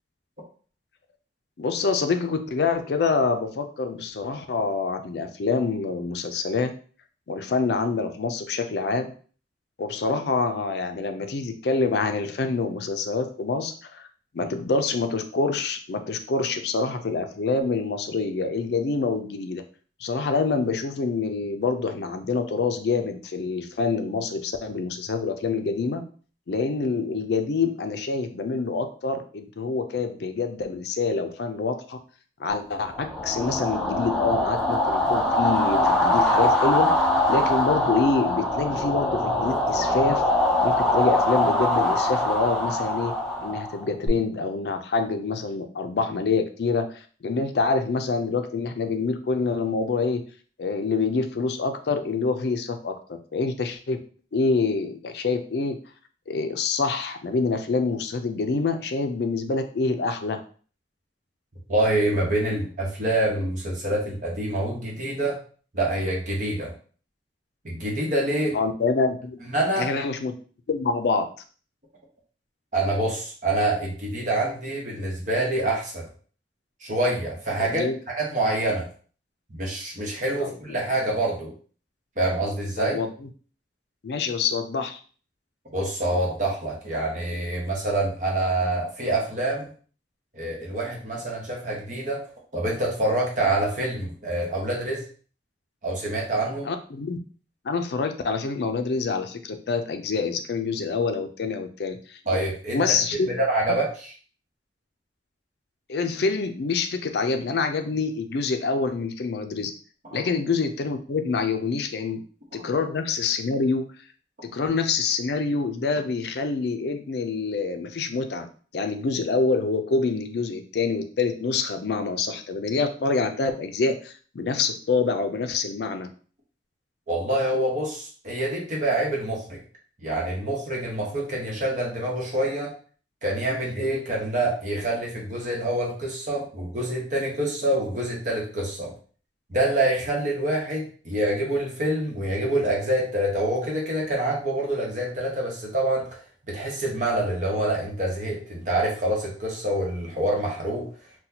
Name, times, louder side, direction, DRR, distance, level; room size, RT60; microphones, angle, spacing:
voice 1, 1.6-6.7 7.3-9.1 9.8-14.0 14.3-19.6 20.0-26.0 26.5-32.0 32.4-37.0 37.3-40.2 40.6-43.1 43.4-50.2 50.6-54.0 54.3-55.8 56.3-60.4 68.5-69.4 69.8-70.4 70.7-71.3 77.6-78.0 80.4-80.6 82.8-83.3 84.0-85.0 96.6-97.2 97.6-102.0 102.7-103.3 105.9-109.7 110.1-112.2 112.5-113.9 114.4-118.5 118.7-126.1, left 4 dB, 65° left, 7 dB, 0.4 m, -26 dB
sound 1, 33.0-44.1, left 1 dB, 5° left, 0.5 m, -23 dB
voice 2, 61.7-65.4 65.7-66.7 67.6-68.6 69.5-69.9 72.7-76.1 76.8-77.9 78.2-78.9 79.5-81.5 82.2-83.0 85.7-89.7 90.3-92.3 92.5-95.0 95.8-96.7 102.3-103.8 110.1-110.2 112.6-112.7 127.1-129.6 130.0-132.7 133.2-138.9 139.5-146.1 146.5-150.9, right 1 dB, 45° right, -2 dB, 1.0 m, -26 dB
4.1 x 2.2 x 2.7 m, 0.41 s
head